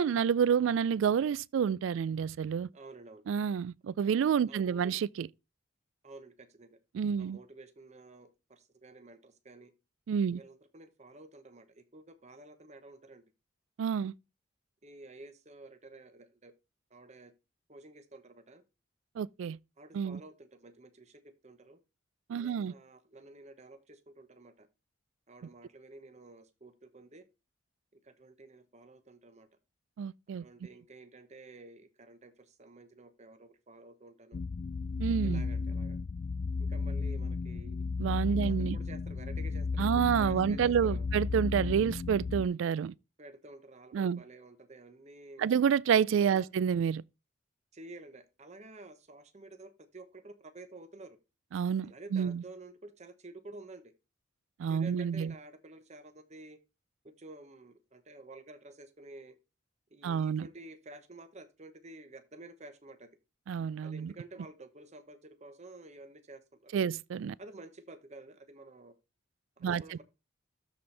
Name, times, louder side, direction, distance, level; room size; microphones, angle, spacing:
voice 1, 0.0-2.7 3.3-5.3 6.9-7.4 10.1-10.4 13.8-14.1 19.2-19.6 19.9-20.2 22.3-22.7 30.0-30.4 35.0-35.4 38.0-38.8 39.8-42.9 43.9-44.2 45.4-47.0 51.5-52.4 54.6-55.3 60.0-60.5 63.5-64.1 66.7-67.4 69.6-70.0, right 7 dB, 70° right, 0.3 m, -29 dB
voice 2, 2.7-3.2 4.5-5.0 6.0-6.8 7.2-9.7 10.3-13.2 14.8-16.5 16.9-17.3 17.7-18.6 19.8-21.8 22.4-24.7 25.3-27.2 27.9-29.5 30.4-34.4 35.2-36.0 36.7-37.8 38.3-39.9 40.2-41.1 43.2-45.5 46.2-46.4 47.7-51.2 51.8-53.9 54.7-56.6 57.0-59.4 59.9-63.1 63.8-66.8 67.4-69.0 69.6-70.0, right 2 dB, 35° right, 0.9 m, -51 dB
sound 1, 34.3-42.5, left 4 dB, 45° left, 0.3 m, -34 dB
13.0 x 4.3 x 3.2 m
head